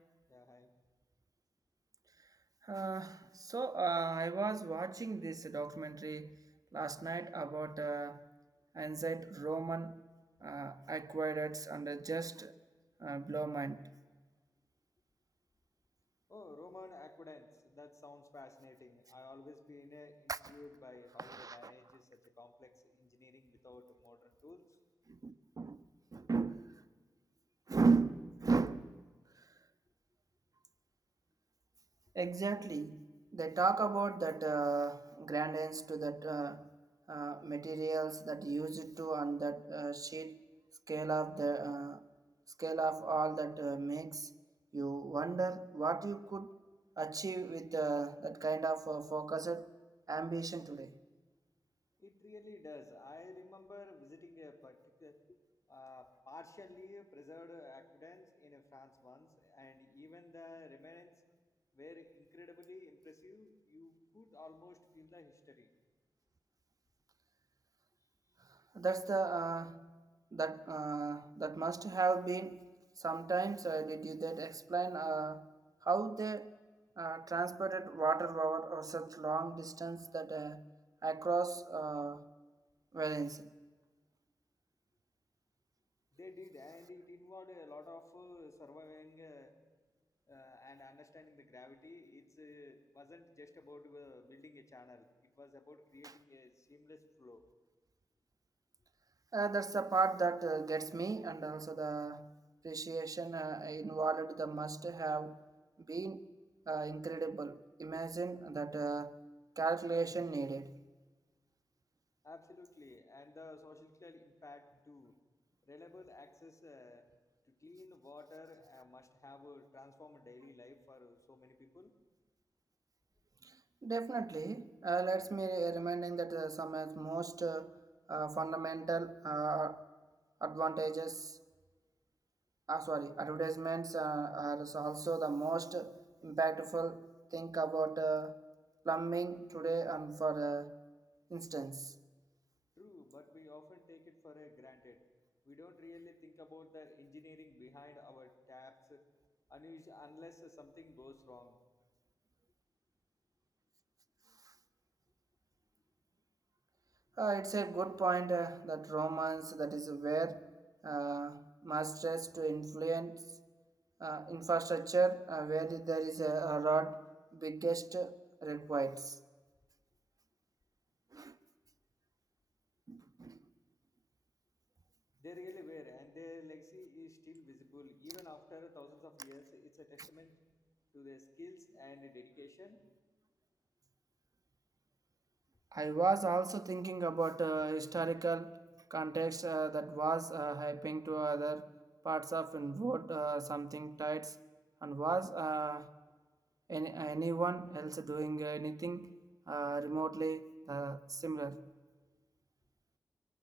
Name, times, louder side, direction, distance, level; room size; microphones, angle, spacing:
voice 1, 0.3-0.7 16.3-24.8 52.0-55.4 55.7-61.1 61.7-65.7 68.3-68.4 86.1-89.6 90.3-97.4 107.9-108.0 112.2-115.2 115.6-117.0 117.5-121.9 142.8-145.0 145.4-149.0 149.5-151.6 175.2-180.4 180.9-182.8, left 2 dB, 40° left, 3.4 m, -54 dB
voice 2, 2.6-6.3 6.7-8.2 8.7-10.0 10.4-12.5 13.0-13.8 20.3-20.4 21.2-21.7 25.1-25.8 26.1-26.6 27.7-28.9 32.1-33.0 33.3-36.6 37.1-40.4 40.9-42.0 42.6-44.3 44.7-46.5 47.0-49.7 50.1-50.9 68.7-69.8 70.3-72.7 73.0-75.5 75.8-76.5 77.0-80.6 81.0-82.2 82.9-83.5 99.3-102.3 102.6-105.4 105.9-106.2 106.7-109.1 109.6-110.8 123.4-123.5 123.8-127.7 128.1-129.8 130.4-131.4 132.7-135.9 136.2-138.4 138.8-140.7 141.3-141.9 157.2-160.5 160.8-163.3 164.0-167.0 167.3-168.2 168.4-169.2 171.1-171.3 172.9-173.4 185.7-188.6 188.9-191.7 192.0-194.3 194.8-195.9 196.7-199.1 199.5-201.6, right 4 dB, 50° right, 1.2 m, -36 dB
25.5 x 23.0 x 8.0 m
cardioid pair, 50°, 8 cm